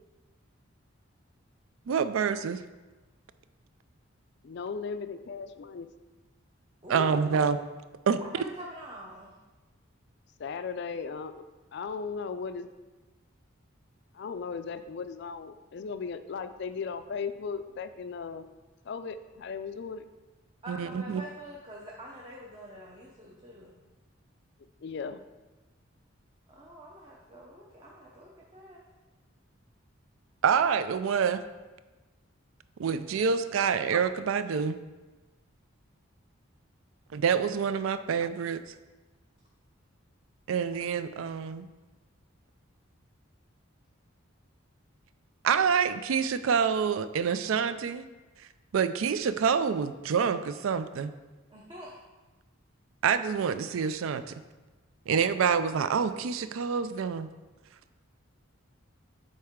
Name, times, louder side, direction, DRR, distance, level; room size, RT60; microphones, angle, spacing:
voice 1, 1.9-2.6 6.9-7.6 8.1-8.2 20.7-21.2 30.4-31.4 32.8-34.8 37.1-38.6 40.5-41.7 45.4-48.0 48.7-51.1 53.0-54.3 55.1-57.3, right 6 dB, 80° right, 13 dB, 0.4 m, -27 dB
voice 2, 4.4-5.9 10.4-12.7 14.1-18.4 18.8-20.0 24.8-25.2, left 5 dB, 55° left, 11 dB, 0.3 m, -37 dB
voice 3, 6.8-7.4 8.2-9.3 20.6-23.7 26.5-28.8 51.5-51.9, equal, 25° right, -3 dB, 0.7 m, -45 dB
7.6 x 4.3 x 3.6 m, 1.2 s
head